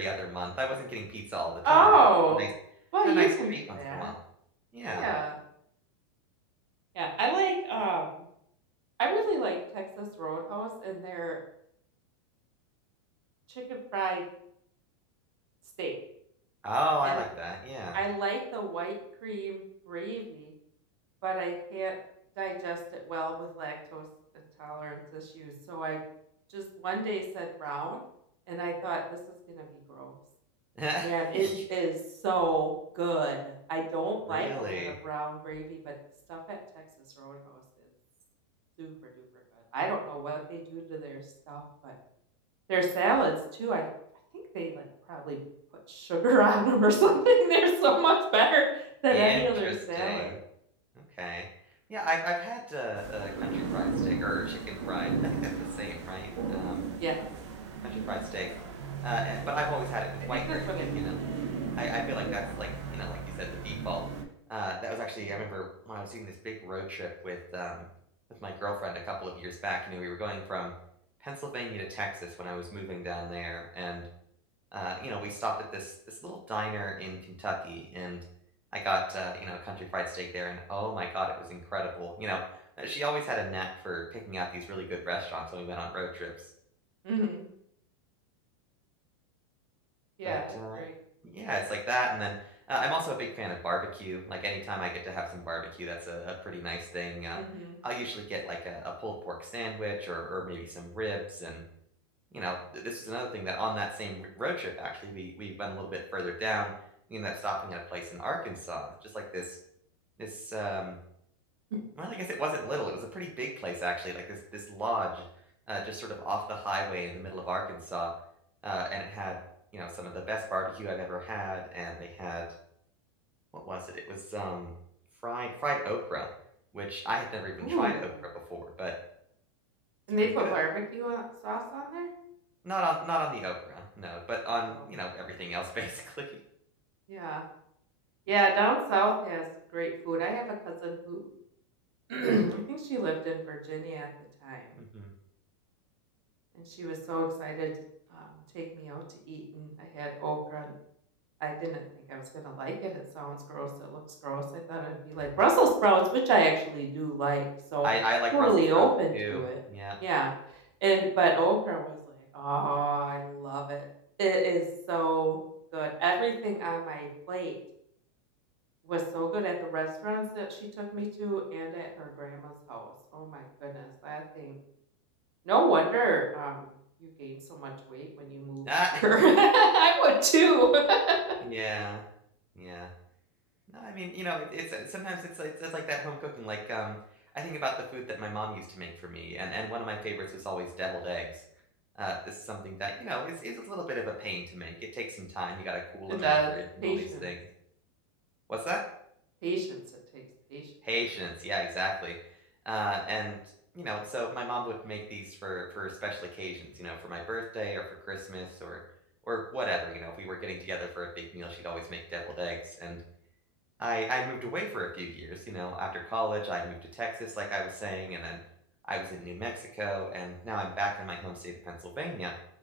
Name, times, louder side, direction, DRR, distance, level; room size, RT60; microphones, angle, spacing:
voice 1, 0.0-2.0 2.4-2.5 3.0-4.1 4.7-5.0 16.6-18.0 30.8-31.8 34.3-34.9 49.1-50.4 51.0-51.5 51.9-56.8 57.8-58.5 59.0-61.2 61.8-64.0 64.5-67.8 68.4-70.7 71.2-74.1 74.7-78.2 78.7-82.4 82.8-86.5 90.2-90.8 91.3-97.4 97.8-101.6 102.3-106.7 107.1-109.6 110.2-111.0 112.0-115.2 115.7-118.1 118.6-119.4 119.7-122.5 123.5-124.7 125.2-126.3 126.7-128.1 128.5-128.9 130.4-130.5 132.6-136.3 144.8-145.1 157.8-158.8 159.1-159.4 159.7-160.0 178.7-179.0 181.4-182.0 182.6-182.9 183.7-187.0 187.3-191.4 192.0-197.4 198.5-198.8 200.8-202.2 202.7-203.4 203.7-208.8 209.3-213.0 213.8-218.4 218.9-222.3, right 1 dB, 10° right, 1 dB, 0.4 m, -35 dB
voice 2, 1.6-2.4 2.9-3.5 3.8-4.1 4.9-5.3 6.9-8.2 9.0-11.4 13.7-14.2 15.8-15.9 17.1-17.2 17.9-18.9 19.2-20.5 21.2-21.9 22.4-22.8 23.0-24.0 24.6-26.0 26.5-28.0 28.5-29.2 29.5-30.1 31.0-31.9 32.2-35.8 36.3-36.6 37.2-37.4 38.8-38.9 39.7-41.2 41.5-41.9 42.7-43.3 43.6-43.8 44.5-45.4 45.9-50.4 57.0-57.3 60.5-60.8 87.0-87.4 90.2-90.9 97.3-97.8 111.7-111.8 127.6-128.0 130.1-132.1 137.1-137.4 138.3-139.4 139.7-141.2 142.1-144.1 144.4-144.6 146.7-147.7 148.1-148.3 148.5-149.0 149.3-150.7 151.4-151.8 152.1-154.4 154.7-157.4 157.7-157.9 158.3-159.6 160.0-160.3 160.8-162.0 162.3-163.8 164.2-165.4 165.7-167.5 168.9-174.5 175.5-176.7 177.2-178.6 179.0-181.3 196.2-197.2 199.4-199.8 200.1-200.2 200.5-200.6, right 3 dB, 65° right, 2 dB, 0.9 m, -28 dB
sound 1, 53.0-64.2, right 5 dB, 85° right, 0.5 m, -35 dB
3.2 x 2.4 x 3.4 m, 0.70 s
supercardioid pair, 155°, 15 cm